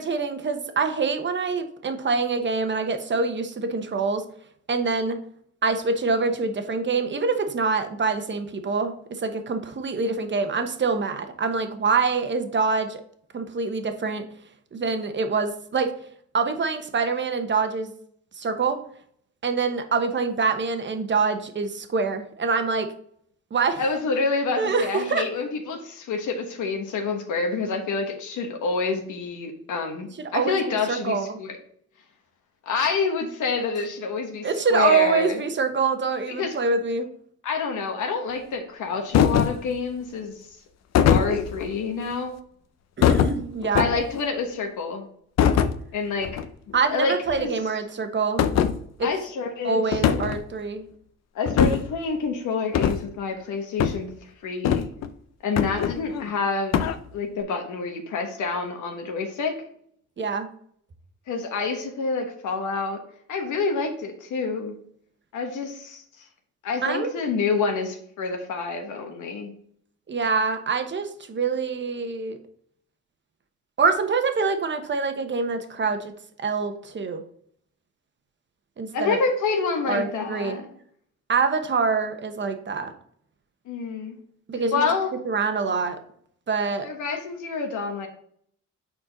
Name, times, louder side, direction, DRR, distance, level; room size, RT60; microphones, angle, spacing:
voice 1, 0.0-4.2 4.7-5.2 5.6-8.9 9.2-13.0 13.3-14.3 14.7-15.9 16.3-17.9 18.4-18.8 19.4-22.9 23.5-23.8 24.6-25.2 30.3-31.3 34.4-37.1 43.1-43.9 46.7-48.5 49.0-49.1 49.6-50.9 60.2-60.5 66.8-67.1 70.1-72.4 73.8-76.0 76.4-77.2 78.8-79.2 79.9-80.6 81.3-82.9 84.5-84.8 85.3-86.0 86.5-86.9, right 4 dB, 40° right, 7 dB, 1.0 m, -25 dB
voice 2, 23.8-31.6 32.7-35.4 36.3-36.6 37.4-40.6 41.0-42.3 43.7-45.1 45.9-46.4 46.9-47.5 49.0-50.0 51.3-54.9 55.4-59.5 61.3-63.0 63.3-64.8 65.3-66.3 66.6-69.5 78.9-80.8 83.7-84.2 84.7-85.2 86.8-88.1, left 4 dB, 80° left, 4 dB, 1.2 m, -28 dB
sound 1, 39.1-39.7 40.9-41.7 43.0-44.2 45.4-45.8 46.2-46.4 46.7-46.8 47.3-47.4 48.4-48.8 49.9-50.4 51.4-51.9 52.7-53.0 53.8-54.0 54.6-55.1 55.6-56.3 56.7-57.0, left 8 dB, 60° left, 0.6 m, -21 dB
6.5 x 4.4 x 3.9 m, 0.63 s
cardioid pair, 90°, 30 cm